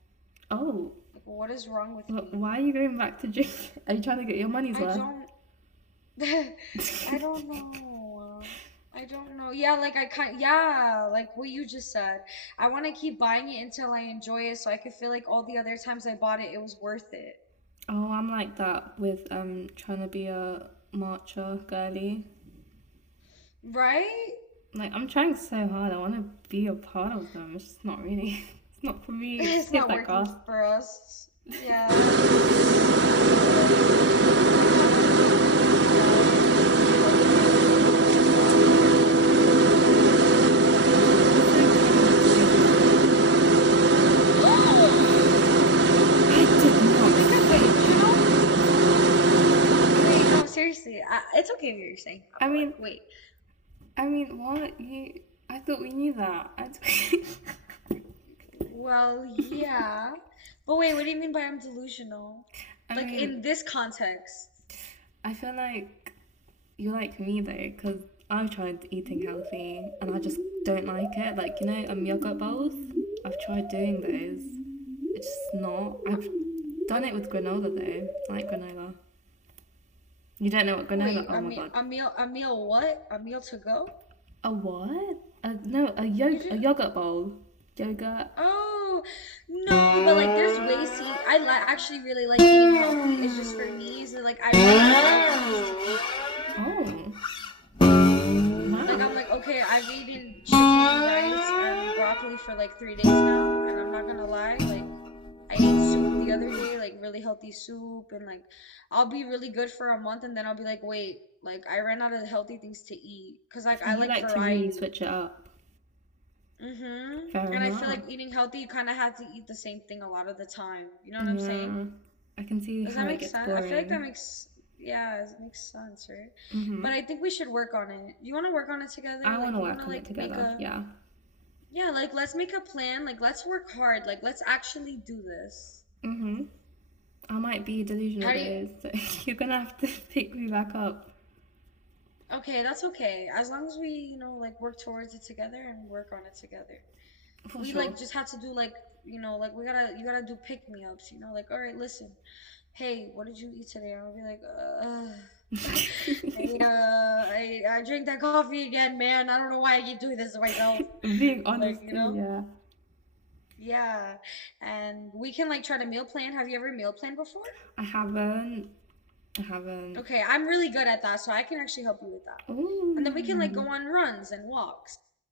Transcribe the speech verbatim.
Oh. What is wrong with you? Why are you going back to drink? Are you trying to get your money's worth? I don't... I don't know. I don't know. Yeah, like I kind yeah, like what you just said. I want to keep buying it until I enjoy it so I could feel like all the other times I bought it, it was worth it. Oh, I'm like that with um trying to be a matcha girly. Right? Like, I'm trying so hard. I want to be a part of them. It's just not really. It's not for me. It's, it's not working girl. for us. Yeah. It's okay if you're saying. I mean, like, wait. I mean, what you? I thought we knew that. Well, yeah, but wait, what do you mean by I'm delusional? I like mean, in this context. I feel like you're like me though, because I've tried eating healthy and I just don't like it. Like, you know, um, yogurt bowls. I've tried doing those. It's just not. I've done it with granola though. I like granola. You don't know what granola? Wait, oh my meal, god. A meal, a meal what? A meal to go? A what? A, no, a yog, a yogurt bowl. Yogurt. Oh no, but like there's ways to eat. I li- actually really like eating healthy. It's just for me, so like I really like to eat. Oh. Wow. Like I'm like okay, I've eaten chicken, rice, and broccoli for like three days now, and I'm not gonna lie, like. I ate soup the other day, like really healthy soup, and like I'll be really good for a month, and then I'll be like, wait, like I ran out of healthy things to eat, cause like I like, like variety. To really switch it up. Mhm. Fair and enough. I feel like eating healthy, you kind of have to eat the same thing a lot of the time. You know what yeah. I'm saying? I can see. Does how that make sense? Boring. I feel like that makes yeah, it makes sense, right? Mm-hmm. But I think we should work on it. You want to work on it together? I like, want to work on like, it together. A... Yeah. Yeah, like, let's make a plan. Like, let's work hard. Like, let's actually do this. Mm-hmm. I might be delusional days, so you're gonna have to pick me back up. Okay, that's okay. As long as we, you know, like, work towards it together and work on it together. For we, sure. like, just have to do, like, you know, like, we gotta, you gotta do pick-me-ups, you know? Like, all right, listen. Hey, what did you eat today? I'll be like, uh... I, uh, I I drink that coffee again, man. I don't know why I keep doing this to myself. Being honest, like, you know? yeah. Yeah, and we can like try to meal plan. Have you ever meal planned before? I haven't. I haven't. Okay, I'm really good at that, so I can actually help you with that. Ooh. And then we can like go on runs and walks.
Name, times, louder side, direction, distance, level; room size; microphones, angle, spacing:
voice 1, 0.5-0.9 2.1-5.1 6.7-7.2 7.5-7.6 8.4-8.7 17.9-22.6 24.7-30.4 31.5-31.8 32.6-32.7 34.1-34.6 40.9-42.9 45.1-45.7 46.3-48.1 48.5-49.6 49.9-50.2 52.4-52.8 54.0-55.1 55.5-58.0 58.6-58.7 59.5-59.7 60.9-61.1 62.5-63.3 64.7-65.0 65.2-65.9 66.8-70.4 70.6-72.7 73.2-74.4 75.1-76.3 76.9-79.0 80.4-81.7 84.4-87.4 87.8-88.3 96.6-97.2 98.6-99.1 113.9-115.3 117.3-118.0 121.2-122.0 122.4-124.0 126.5-126.9 129.2-130.9 136.0-136.5 137.3-141.0 147.4-147.9 155.5-156.6 157.2-157.3 160.5-162.5 167.6-168.7 169.3-170.0 172.5-173.7, right 2 dB, 35° right, 1.2 m, -31 dB
voice 2, 1.3-2.4 4.7-5.2 6.2-8.6 8.9-17.3 23.6-24.4 29.4-31.3 31.5-41.0 44.3-45.3 47.0-48.2 50.0-53.3 58.5-62.4 62.9-64.4 76.9-77.1 81.0-83.9 86.3-86.6 88.4-96.0 98.8-104.8 105.5-111.2 111.4-114.8 116.6-121.7 122.8-124.4 124.8-130.6 131.7-135.7 138.2-138.6 142.3-146.8 147.6-148.7 149.0-155.3 155.6-161.2 161.6-162.2 163.6-167.6 169.9-172.4 173.0-175.0, left 3 dB, 75° left, 2.2 m, -30 dB
sound 1, 31.9-50.4, right 2 dB, 55° right, 1.3 m, -19 dB
sound 2, 69.0-78.6, equal, 10° right, 1.2 m, -35 dB
sound 3, 89.7-91.8 92.4-93.7 94.5-97.5 97.8-100.2 100.5-102.5 103.0-105.0 105.6-106.7, left 1 dB, 25° left, 1.5 m, -22 dB
25.5 x 24.0 x 9.6 m
head